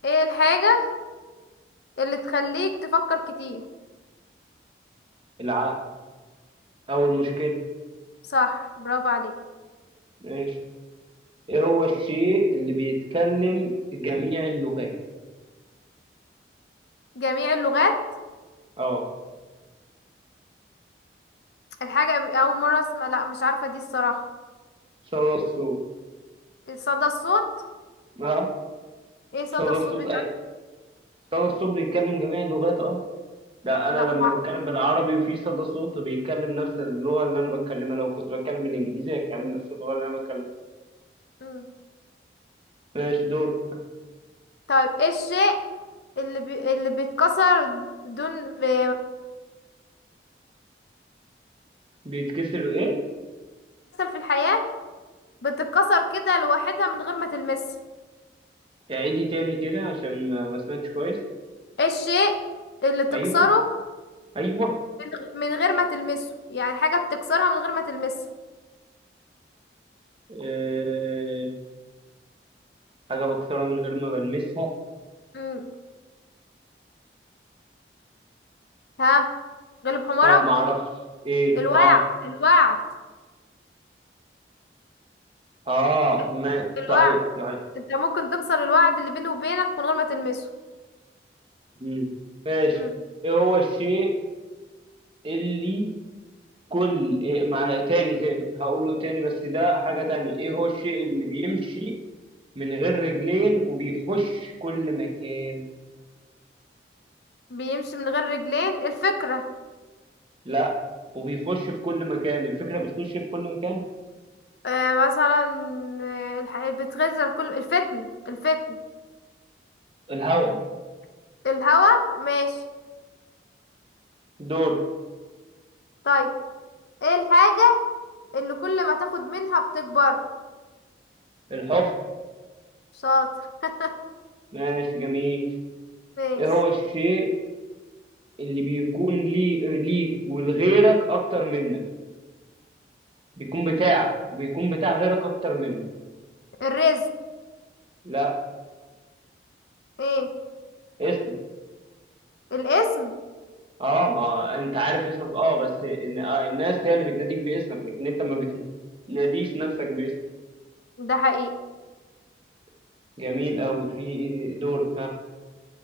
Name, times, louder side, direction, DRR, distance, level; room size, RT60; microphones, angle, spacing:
voice 1, 0.0-0.9 2.0-3.6 8.3-9.3 17.2-18.0 21.8-24.2 26.7-27.5 29.3-30.2 33.9-34.3 41.4-41.7 44.7-45.6 46.2-49.0 54.0-54.6 55.4-57.6 61.8-62.4 62.8-63.6 65.1-68.1 75.3-75.7 79.0-79.3 79.8-80.4 81.6-82.8 86.8-87.2 87.9-90.4 92.7-92.9 107.5-109.4 114.6-118.6 121.4-122.6 126.0-126.3 127.0-127.8 128.3-130.2 133.0-133.3 133.6-133.9 136.2-136.4 146.6-147.0 150.0-150.3 152.5-153.1 161.0-161.5, left 4 dB, 70° left, 7 dB, 0.6 m, -23 dB
voice 2, 5.4-5.7 6.9-7.6 10.2-10.6 11.5-14.9 18.8-19.0 25.1-25.8 28.2-28.5 29.6-30.3 31.3-33.0 33.6-40.4 42.9-43.5 52.0-52.9 58.9-61.2 63.1-63.4 64.3-64.7 70.3-71.5 73.1-74.7 80.2-80.7 81.2-82.0 85.7-87.6 91.8-92.1 92.4-92.8 93.2-94.1 95.2-95.9 96.7-101.9 102.6-105.7 110.5-110.7 111.1-113.8 120.1-120.6 124.4-124.8 131.5-131.9 134.5-135.4 136.4-137.3 138.4-141.8 143.4-145.8 148.0-148.3 151.0-151.3 153.8-158.6 159.1-160.1 163.2-165.1, right 1 dB, 30° right, 1 dB, 0.8 m, -25 dB
7.9 x 4.0 x 4.4 m, 1.3 s
head